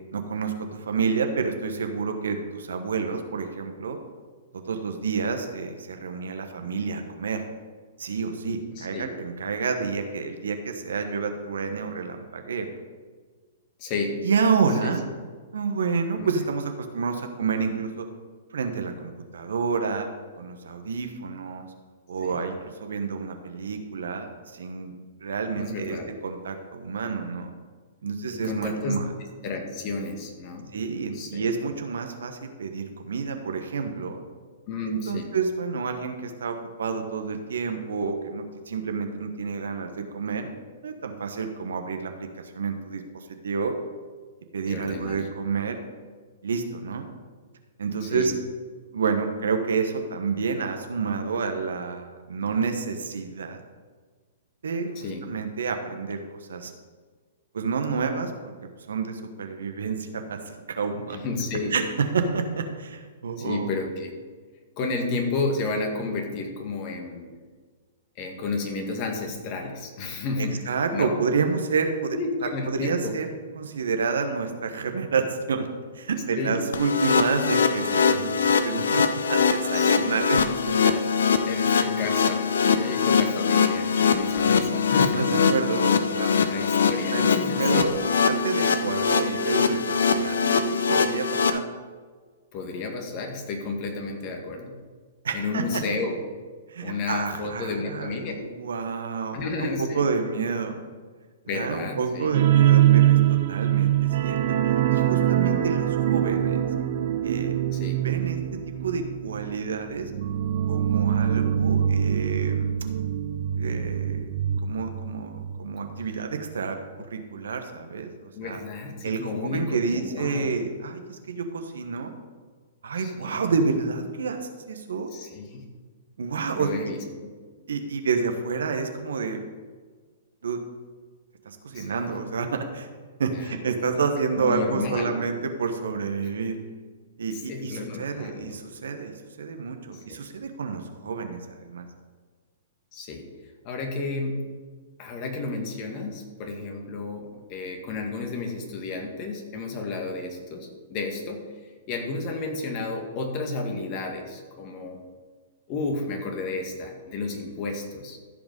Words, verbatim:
no conozco tu familia, pero estoy seguro que tus abuelos, por ejemplo, todos los días, eh, se reunía la familia a comer, sí o sí, caiga Sí, quien caiga, día que el día que sea, llueva, truene o relampaguee. Y sí, sí, ahora, sí. bueno, pues Ujú. estamos acostumbrados a comer incluso frente a la computadora, con los audífonos, o a Sí, incluso viendo una película sin es realmente este verdad. contacto humano, ¿no? Entonces Y es con mucho tantas más distracciones, ¿no? sí, y es Sí. mucho más fácil pedir comida, por ejemplo. Mm, sí, Entonces, bueno, alguien que está ocupado todo el tiempo, o que no ti simplemente no tiene ganas de comer, no es tan fácil como abrir la aplicación en tu dispositivo y y pedir algo ordenar. de comer, listo, ¿no? Entonces, Sí, bueno, creo que eso también ha sumado a la no necesidad de sí, justamente aprender cosas, pues no nuevas, porque pues, son de supervivencia básica humana. sí, O sí, o pero que con el tiempo se van a convertir como en en conocimientos ancestrales, exacto, ¿no? podríamos ser podrí Con el podría tiempo. ser considerada nuestra generación de las Sí, últimas en que se necesitan desayunar en familia. en su casa, eh, con la familia, en su mesa. ¿Estás de acuerdo? O sea, La historia, el sí, número fíjate de cuánto dinero desaparece, podría pasar. podría pasar, estoy completamente de acuerdo. En un museo, una foto de una Ajá, familia. guau, da un poco de Sí, miedo, da un ¿verdad? poco de Sí. miedo, pero es totalmente cierto. Y justamente los jóvenes, eh, Sí, ven este tipo de cualidades como algo, em, eh, como como como actividad extracurricular, ¿sabes? O sea, ¿verdad? Sí, el como joven hobby, que como wow. dice: "Ay, es que yo cocino". "Ay, guau, ¿de Sí, verdad que haces eso? sí, Guau". lo he visto. Y y desde afuera es como de: "Dude, estás cocinando, o sea, estás haciendo Lo algo normal. solamente por sobrevivir". Y Sí, y y es lo sucede, y normal. sucede, y sucede mucho, y Sí, sucede con los jóvenes, además. sí. Ahora que ahora que lo mencionas, por ejemplo, eh, con algunos de mis estudiantes hemos hablado de estos de esto, y algunos han mencionado otras habilidades como, uf, me acordé de esta, de los impuestos.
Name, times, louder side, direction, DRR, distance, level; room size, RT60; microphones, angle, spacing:
voice 1, 0.1-4.0 4.5-7.4 8.0-12.7 14.2-15.0 15.5-18.1 18.5-20.1 20.4-21.7 22.1-26.0 26.2-27.5 28.0-29.0 30.7-34.2 34.9-40.5 40.8-43.7 44.5-45.8 46.4-47.1 47.8-48.3 48.9-53.6 54.6-54.9 55.2-56.7 57.5-61.2 61.7-63.7 70.4-72.2 72.4-73.3 73.6-75.7 75.9-80.9 82.6-82.8 84.0-84.1 84.3-86.3 87.1-87.9 88.2-91.6 95.2-95.8 96.7-100.8 101.5-104.0 104.2-104.6 104.9-106.6 107.2-110.1 110.7-112.7 113.6-114.3 114.6-118.6 119.0-122.1 122.8-125.1 126.2-126.7 127.7-129.4 130.4-130.6 131.4-132.9 133.2-136.6 137.2-141.9, right 5 dB, 75° right, 6 dB, 1.3 m, -29 dB
voice 2, 8.7-9.1 13.8-14.2 14.8-14.9 16.2-16.3 22.2-22.4 25.6-26.1 28.3-29.0 29.4-30.7 31.1-31.5 34.7-35.3 44.7-45.2 48.0-48.3 55.0-55.2 61.1-61.7 63.4-64.1 64.8-67.3 68.2-71.2 72.1-73.2 76.4-76.7 79.7-80.2 81.5-85.3 86.5-87.9 92.5-94.7 95.3-96.2 96.8-98.4 99.3-100.1 101.5-102.4 107.7-108.0 118.3-120.5 123.0-123.5 125.1-125.6 126.5-127.3 131.7-131.9 133.4-133.5 133.8-133.9 134.3-135.1 137.3-138.6 139.9-140.2 142.9-143.3 143.6-144.5 145.0-151.4 151.9-155.0 155.7-158.2, left 3 dB, 40° left, 3 dB, 2.0 m, -32 dB
sound 1, 76.7-91.5, left 6 dB, 75° left, 0.7 m, -23 dB
sound 2, 102.3-115.6 115.9-116.1 116.5-116.6, right 11 dB, 55° right, 0.9 m, -23 dB
14.0 x 5.2 x 5.3 m, 1.5 s
hypercardioid pair, 115°, 0 cm